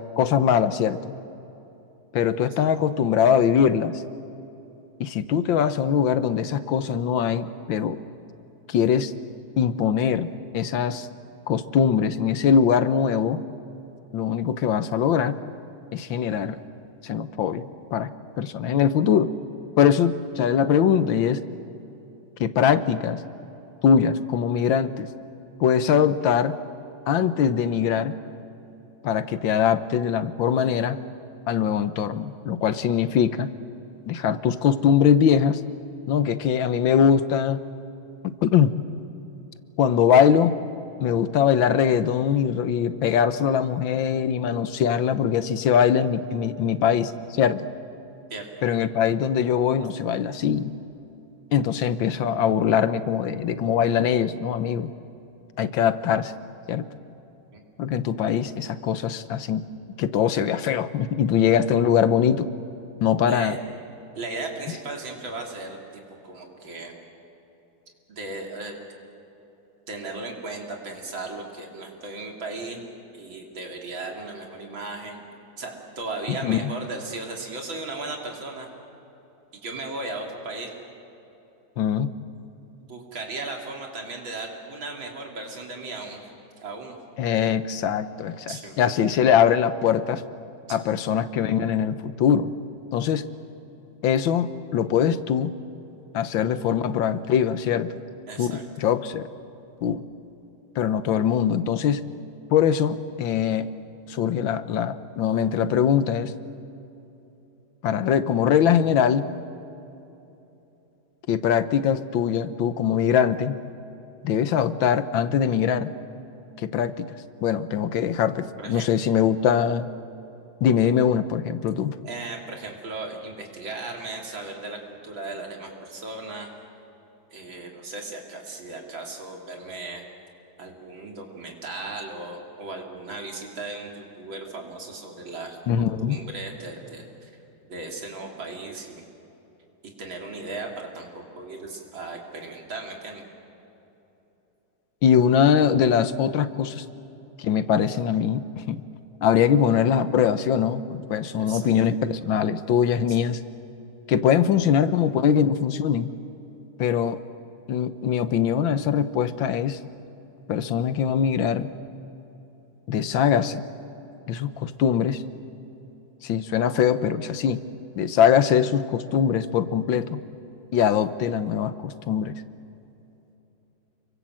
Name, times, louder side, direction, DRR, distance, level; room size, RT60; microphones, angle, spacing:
voice 1, 0.2-1.1 2.1-4.0 5.0-8.0 8.7-9.1 9.6-11.1 11.5-13.4 14.1-15.4 15.9-16.6 17.0-18.1 18.4-19.3 19.8-21.4 22.4-23.2 23.8-25.1 25.6-26.6 27.1-28.2 29.0-31.0 31.5-33.5 34.1-35.6 36.1-37.6 38.2-38.7 39.8-40.6 41.0-47.6 48.6-50.7 51.5-54.9 55.6-56.3 56.7-56.9 57.8-59.7 60.0-62.5 63.0-63.6 76.3-76.7 81.8-82.1 87.2-90.2 90.7-92.5 92.9-93.3 94.0-95.5 96.1-97.9 98.4-99.3 99.8-100.0 100.8-102.0 102.5-103.7 104.1-106.3 107.8-109.2 111.3-113.6 114.2-115.9 116.6-117.1 117.4-119.9 120.6-122.0 135.7-136.2 145.0-146.9 147.4-148.8 149.2-153.4 154.1-156.1 156.8-157.2 157.7-159.8 160.5-161.7 162.9-163.6 164.3-165.2 166.2-167.6 167.9-170.2 170.7-172.4, left 8 dB, 85° left, 13 dB, 1.7 m, -22 dB
voice 2, 63.2-63.6 64.2-67.0 68.1-68.8 69.9-72.8 73.1-75.3 75.6-78.7 79.6-80.7 82.9-86.2 86.6-86.9 88.5-88.8 90.7-90.8 98.3-98.6 118.6-118.9 122.0-126.5 127.3-130.0 130.6-137.3 137.7-139.0 140.0-143.3 151.4-151.7 153.1-153.2, right 2 dB, 90° right, 1 dB, 4.0 m, -36 dB
29.5 x 23.5 x 7.6 m, 3.0 s
omnidirectional pair, 2.1 m